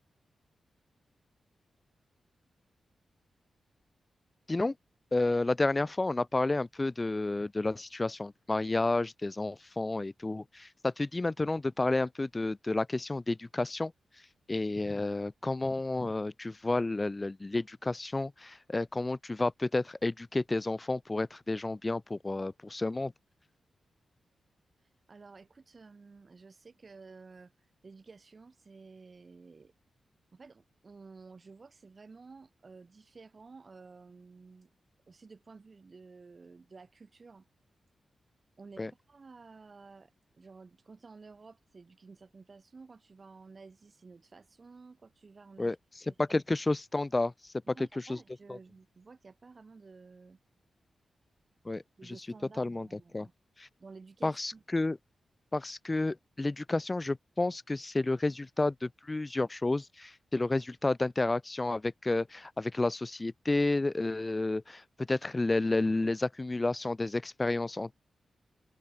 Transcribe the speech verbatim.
Sinon, euh, la dernière fois, on a parlé un peu de, de la situation du mariage, des enfants et tout. Ça te dit maintenant de parler un peu de, de la question d'éducation et euh, comment euh, tu vois le- le- l'éducation, euh, comment tu vas peut-être éduquer tes enfants pour être des gens bien pour, euh, pour ce monde. Alors écoute, euh, je sais que l'éducation, c'est... En fait, on- je vois que c'est vraiment euh, différent euh, aussi de point de vue de, de la culture. On n'est Ouais, pas... Genre, quand tu es en Europe, c'est éduqué d'une certaine façon. Quand tu vas en Asie, c'est une autre façon. Quand tu vas en ouais. Afrique, c'est C'est pas d'une autre. quelque chose de standard. C'est pas Non, il y quelque a pas, chose de je, standard. je vois qu'il n'y a pas vraiment de, Ouais, je de suis standard totalement d'accord. dans, dans Parce l'éducation. que, parce que l'éducation, je pense que c'est le résultat de plusieurs choses. C'est le résultat d'interactions avec, euh, avec la société, euh, peut-être les, les- les accumulations des expériences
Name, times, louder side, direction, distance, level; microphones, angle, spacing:
voice 1, 5.1-13.9 14.5-23.1 38.8-38.9 45.6-45.8 46.2-47.3 48.1-48.2 51.7-52.2 52.6-52.9 53.1-53.3 53.6-53.7 54.2-55.0 55.5-67.9, left 2 dB, 20° left, 2.0 m, -31 dB
voice 2, 24.8-29.7 30.3-34.7 35.1-37.5 38.6-45.8 46.1-46.4 47.7-50.4 52.0-53.3 53.8-54.6, right 4 dB, 40° right, 6.3 m, -53 dB
wide cardioid pair, 105°, 0 cm